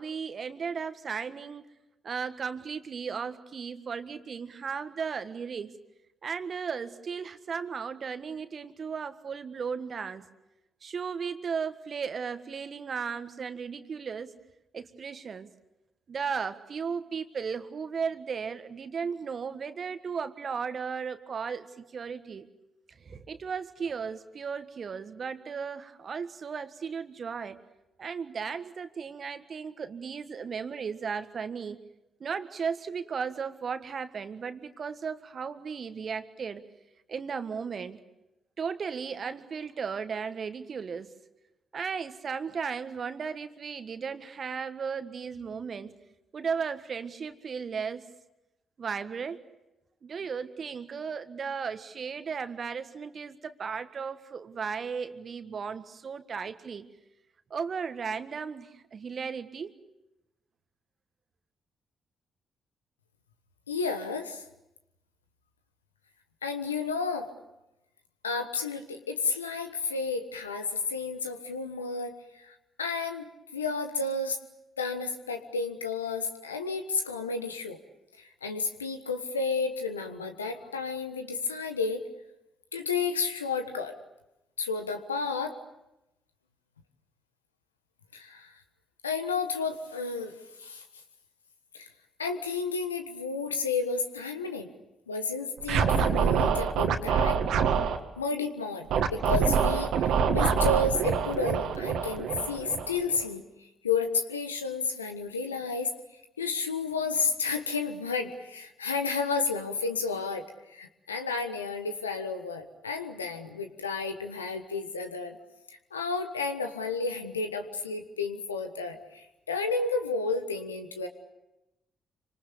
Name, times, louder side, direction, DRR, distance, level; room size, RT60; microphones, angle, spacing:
voice 1, 0.0-1.7 2.0-5.7 6.2-10.3 10.8-14.3 14.7-15.5 16.1-22.5 23.0-27.6 28.0-31.8 32.2-36.6 37.1-38.0 38.6-41.1 41.7-45.9 46.3-48.1 48.8-49.4 50.0-56.9 57.5-59.8, right 6 dB, 50° right, 10 dB, 1.6 m, -35 dB
voice 2, 63.7-64.4 66.4-67.3 68.2-74.4 74.8-77.8 78.2-82.0 82.7-83.9 84.6-85.6 88.1-88.5 89.0-90.8 91.7-91.9 92.2-94.7 95.1-97.4 98.2-105.9 106.4-115.4 115.7-121.1, left 4 dB, 90° left, 7 dB, 1.3 m, -32 dB
Scratching (performance technique), 95.6-98.0 98.9-103.2, right 6 dB, 65° right, 1.9 m, -25 dB
27.5 x 25.5 x 6.9 m, 0.93 s
figure-of-eight pair, 40°, 0 cm